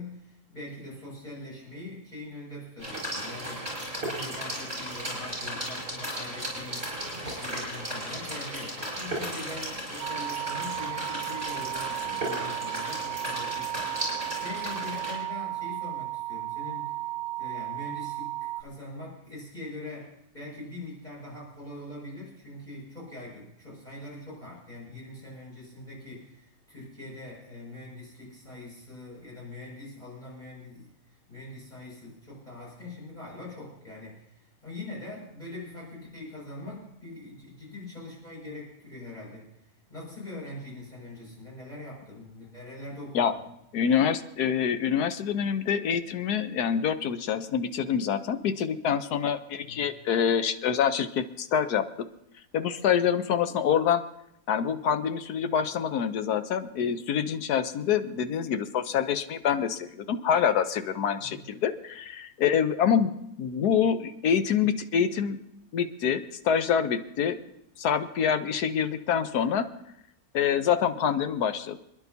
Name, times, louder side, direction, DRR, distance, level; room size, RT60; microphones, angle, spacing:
voice 1, 0.0-43.5 49.6-49.8 61.2-61.4, left 2 dB, 25° left, -6 dB, 6.2 m, -43 dB
sound 1, 2.8-15.1, equal, 35° right, 6.5 m, -35 dB
sound 2, 10.0-18.6, right 17 dB, 65° right, 1.2 m, -34 dB
voice 2, 43.7-51.9 52.5-54.0 54.5-63.1 63.4-65.4 65.7-67.4 67.8-69.7 70.3-71.8, left 8 dB, 75° left, 10 dB, 1.3 m, -26 dB
28.0 x 10.5 x 2.8 m, 0.81 s
omnidirectional pair, 1.7 m